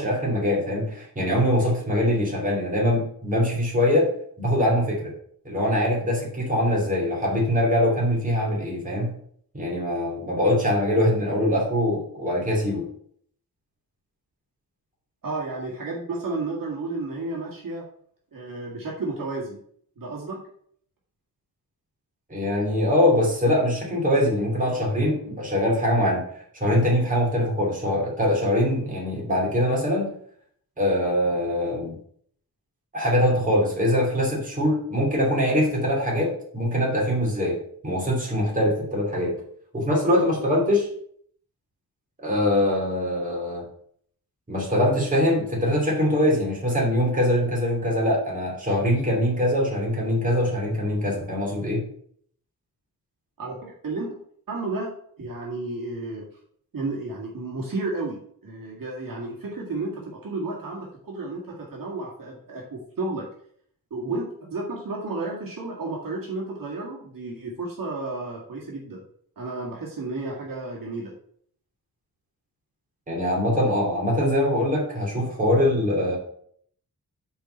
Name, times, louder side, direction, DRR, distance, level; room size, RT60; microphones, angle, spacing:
voice 1, 0.0-4.1 4.4-5.1 5.4-9.1 9.5-12.9 22.3-26.2 26.5-30.1 30.8-31.9 32.9-39.4 39.7-40.9 42.2-43.6 44.5-51.8 73.1-76.2, left 1 dB, 20° right, -3 dB, 2.7 m, -23 dB
voice 2, 15.2-17.8 18.3-19.6 20.0-20.4 53.4-54.2 54.5-56.3 56.7-63.3 63.9-69.0 69.4-71.1, right 2 dB, 65° right, -2 dB, 2.1 m, -32 dB
7.0 x 4.4 x 6.5 m, 0.62 s
wide cardioid pair, 160°, 36 cm